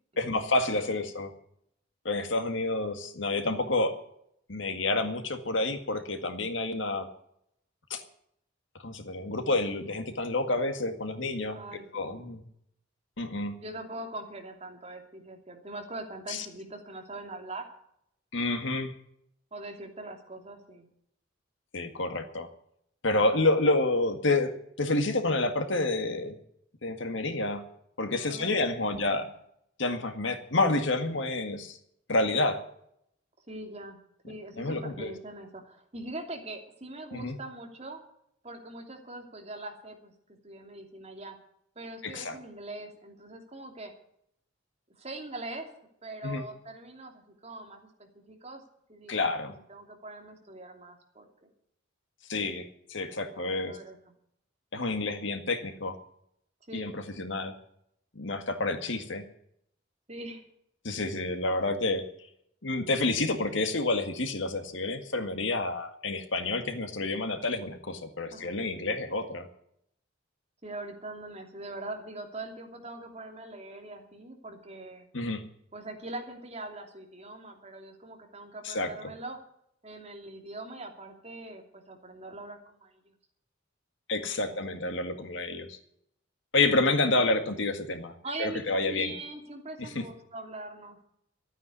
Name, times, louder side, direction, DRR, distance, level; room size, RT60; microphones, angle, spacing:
voice 1, 0.2-1.3 2.1-3.9 4.5-7.1 7.9-8.0 8.8-11.6 11.9-12.4 13.2-13.5 16.3-16.5 18.3-18.9 21.7-22.5 23.0-24.5 24.8-26.4 26.8-27.6 28.0-29.3 29.8-31.8 32.1-32.6 34.6-35.1 37.1-37.4 42.0-42.4 46.2-46.4 49.1-49.5 52.3-53.8 54.7-56.0 56.7-57.5 58.2-59.2 60.8-62.0 62.6-69.5 75.1-75.4 78.6-79.1 84.1-85.8 86.5-88.1 88.4-89.1 89.8-90.0, left 2 dB, 70° left, 7 dB, 1.9 m, -29 dB
voice 2, 11.5-12.3 13.6-17.6 19.5-20.9 28.2-29.3 33.5-34.0 34.3-38.0 38.4-40.1 40.4-41.4 41.7-43.9 45.0-45.7 46.0-48.6 48.9-49.3 49.7-51.5 53.1-54.0 56.7-56.9 60.1-60.4 68.3-68.6 70.6-75.1 75.7-79.4 79.8-83.0 84.4-84.6 88.2-91.0, right 2 dB, 35° right, 3 dB, 2.8 m, -42 dB
13.0 x 9.3 x 9.3 m, 0.72 s
head